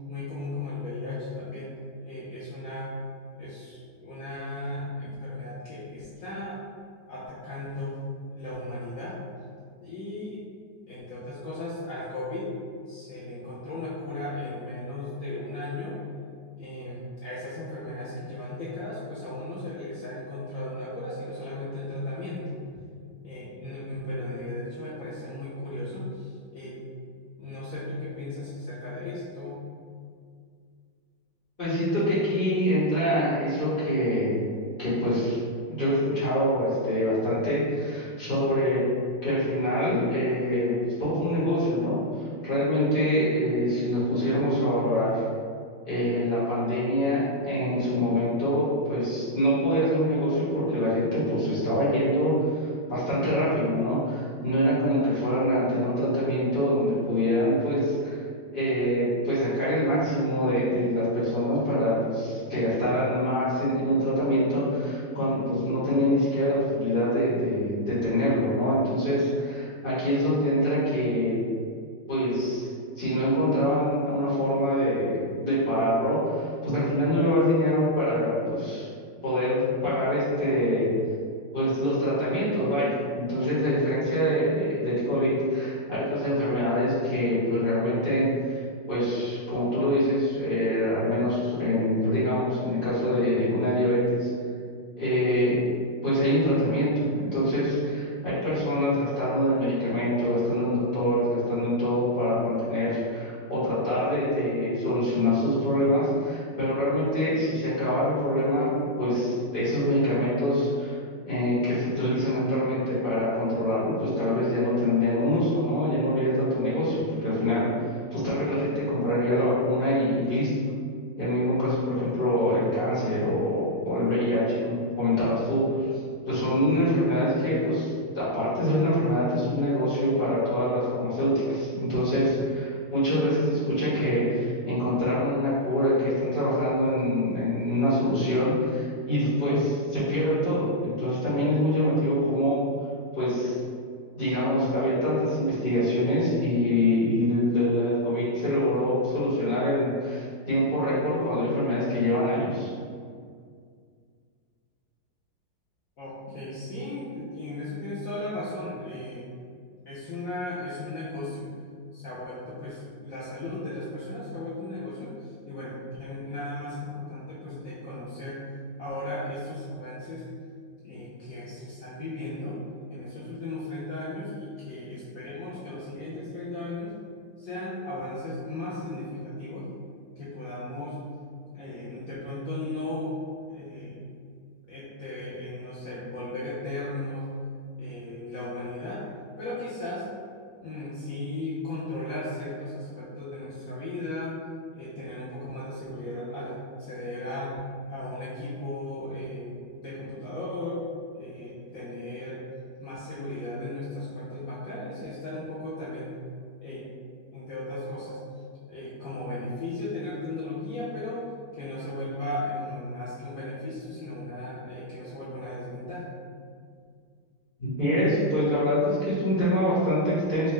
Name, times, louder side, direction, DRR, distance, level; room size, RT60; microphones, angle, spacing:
voice 1, 0.1-2.9 3.4-6.6 7.1-8.0 8.3-9.2 9.8-10.4 10.9-12.5 12.9-16.0 16.5-22.6 23.2-26.8 27.4-29.6 156.0-159.3 159.8-161.5 161.9-168.4 168.8-170.2 170.8-172.6 172.9-176.9 177.4-179.7 180.2-181.0 181.5-183.1 183.5-184.0 184.7-187.3 187.8-189.0 189.4-190.1 190.6-194.3 194.7-197.6 197.9-200.8 201.1-202.4 202.8-206.1 206.6-206.9 207.3-208.2 208.7-211.3 211.6-216.2, left 2 dB, 70° left, -8 dB, 0.8 m, -36 dB
voice 2, 31.6-34.4 34.8-35.4 35.7-38.8 39.2-40.7 41.0-45.2 45.8-58.2 58.5-71.4 72.1-72.7 73.0-78.9 79.2-80.9 81.5-88.6 88.9-94.3 95.0-95.6 96.0-96.9 97.3-108.7 109.0-110.9 111.2-117.7 118.1-120.5 121.2-125.9 126.3-142.6 143.1-143.6 144.1-152.7 217.6-220.5, equal, 30° left, -11 dB, 1.2 m, -25 dB
4.2 x 2.3 x 3.1 m, 2.1 s
omnidirectional pair, 2.1 m